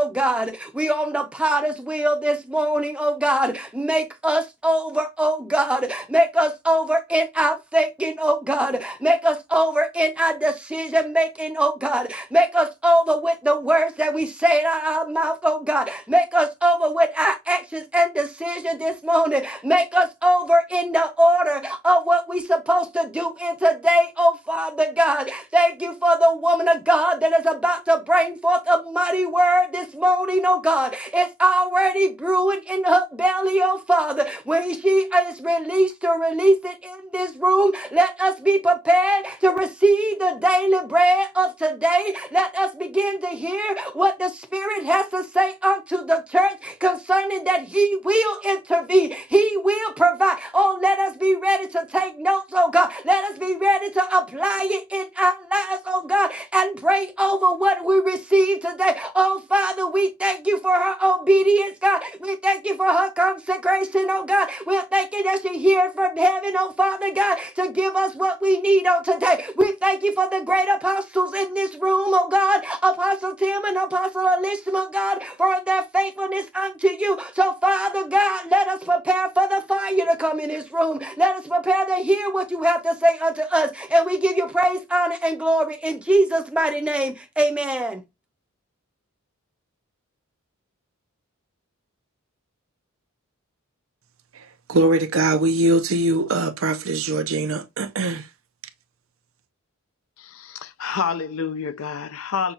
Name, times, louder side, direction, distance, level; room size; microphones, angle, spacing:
voice 1, 0.0-88.0, right 1 dB, 5° right, 0.6 m, -21 dB
voice 2, 94.7-98.3, right 2 dB, 65° right, 0.6 m, -21 dB
voice 3, 100.2-102.5, left 6 dB, 65° left, 0.4 m, -28 dB
5.6 x 2.3 x 3.8 m
head